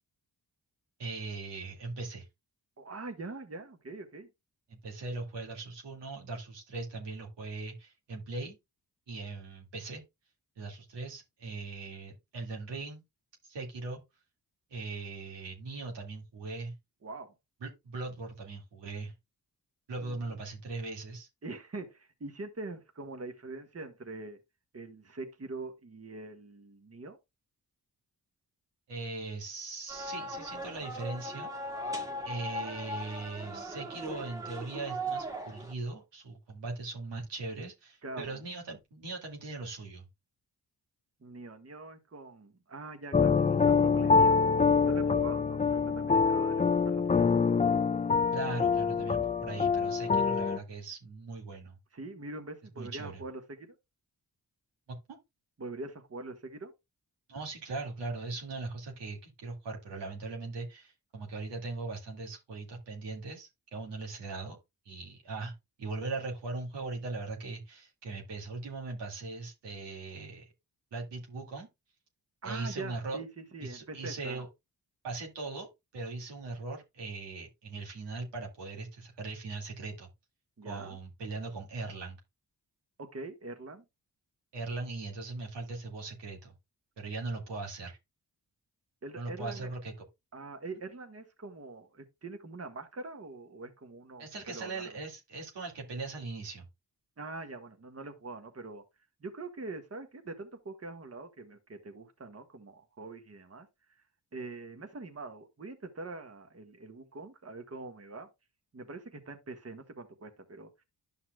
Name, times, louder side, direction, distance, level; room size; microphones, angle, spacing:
voice 1, 1.0-2.3 4.7-8.6 9.1-10.0 10.6-13.0 13.4-14.0 14.7-16.7 17.6-19.1 19.9-21.3 28.9-31.5 32.2-40.0 48.3-51.7 52.8-53.2 54.9-55.2 57.3-64.6 64.9-70.5 70.9-71.7 72.4-73.2 73.6-74.5 75.0-80.1 80.6-82.2 84.5-86.5 87.0-88.0 89.2-89.9 94.2-96.7, right 3 dB, 90° right, 2.2 m, -39 dB
voice 2, 2.8-4.3 17.0-17.3 20.0-20.3 21.4-24.4 24.7-27.2 38.0-38.4 41.2-47.3 51.9-53.7 55.6-56.7 72.4-74.4 80.6-81.0 83.0-83.8 89.0-89.7 90.3-95.0 97.2-98.8 99.2-103.7 104.3-108.3 108.7-110.8, right 3 dB, 35° right, 1.6 m, -43 dB
sound 1, 29.9-35.7, right 1 dB, 10° right, 1.7 m, -38 dB
sound 2, 43.1-50.6, left 5 dB, 20° left, 0.4 m, -25 dB
11.5 x 5.7 x 2.3 m
cardioid pair, 55°, 41 cm